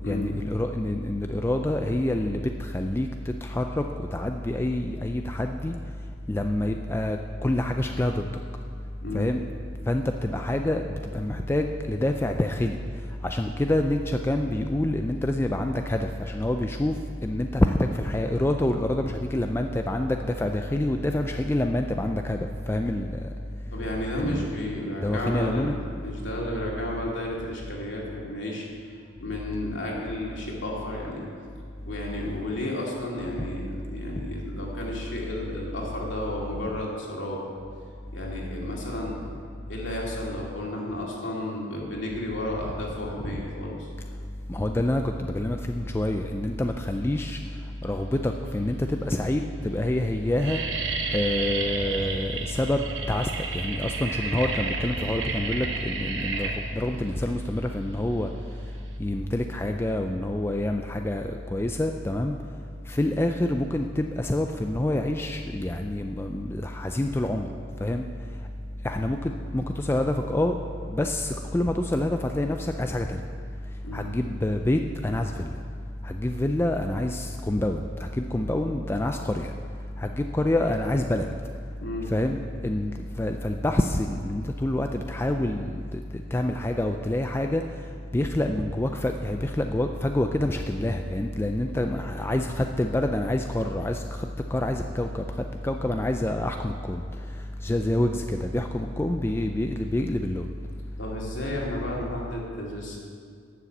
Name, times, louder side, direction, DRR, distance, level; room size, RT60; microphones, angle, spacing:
voice 1, 0.1-3.1 3.4-3.8 4.1-5.8 6.3-8.3 9.1-9.4 9.9-10.8 11.1-12.8 13.2-16.9 17.2-22.4 22.7-23.1 24.2-24.5 25.0-25.7 43.3-43.4 44.5-47.4 47.8-50.6 51.1-52.8 53.1-53.3 53.5-58.3 59.0-62.4 62.9-67.5 67.8-68.0 68.8-70.6 70.9-73.2 73.9-75.5 76.0-79.5 80.0-81.3 82.1-82.9 83.2-86.0 86.3-87.6 88.1-94.0 94.5-95.2 95.6-97.0 97.6-100.4, left 1 dB, 10° left, 4 dB, 0.3 m, -27 dB
voice 2, 23.7-28.7 29.2-31.3 31.8-37.4 38.1-39.2 39.7-43.9 73.8-74.1 81.8-82.1 101.0-103.0, left 1 dB, 65° left, -3 dB, 2.4 m, -32 dB
sound 1, 47.8-48.4 49.0-49.1 49.4-49.8 50.0-59.0, right 4 dB, 60° right, 1.0 m, -32 dB
11.0 x 6.9 x 7.2 m, 2.2 s
head